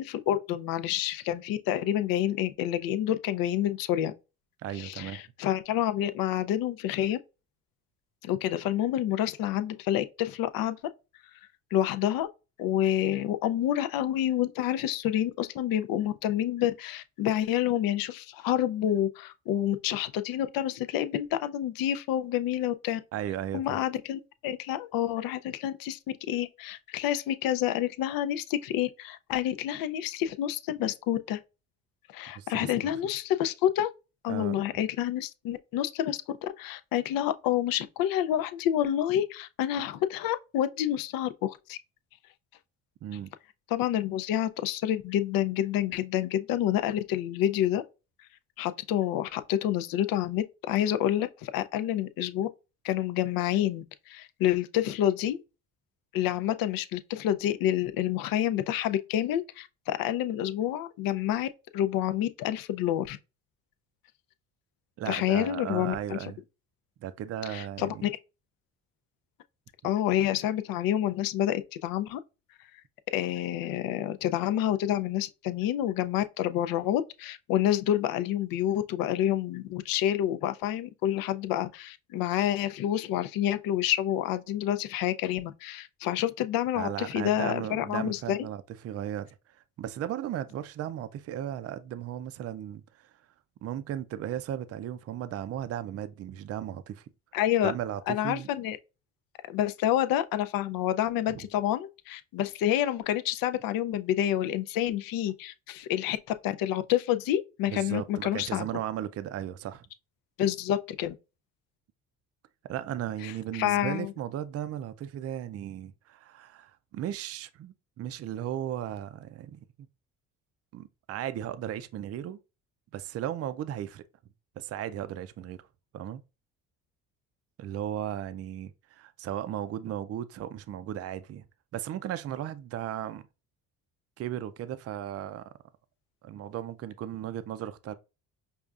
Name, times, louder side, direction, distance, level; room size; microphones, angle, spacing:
voice 1, 0.0-4.1 4.7-7.2 8.2-10.8 11.7-12.3 12.6-23.0 23.5-26.0 26.3-31.4 32.1-33.9 34.2-41.8 43.7-47.8 48.6-52.5 52.8-55.4 56.1-63.2 65.1-66.3 67.5-68.1 69.8-72.2 73.1-88.4 97.3-97.7 98.1-98.8 99.5-108.6 110.4-111.1 113.2-114.1, left 11 dB, 70° left, 0.5 m, -28 dB
voice 2, 4.6-5.2 23.1-23.8 32.4-32.7 34.3-34.8 43.0-43.3 65.0-66.4 67.0-68.0 86.7-93.1 93.6-97.0 97.6-98.5 101.3-101.5 107.7-109.8 112.6-119.6 120.7-122.4 122.9-124.0 124.6-125.7 125.9-126.2 127.6-131.5 131.7-133.3 134.2-135.5 136.2-137.9, right 11 dB, 45° right, 0.4 m, -36 dB
5.3 x 2.4 x 2.3 m
cardioid pair, 90°, 36 cm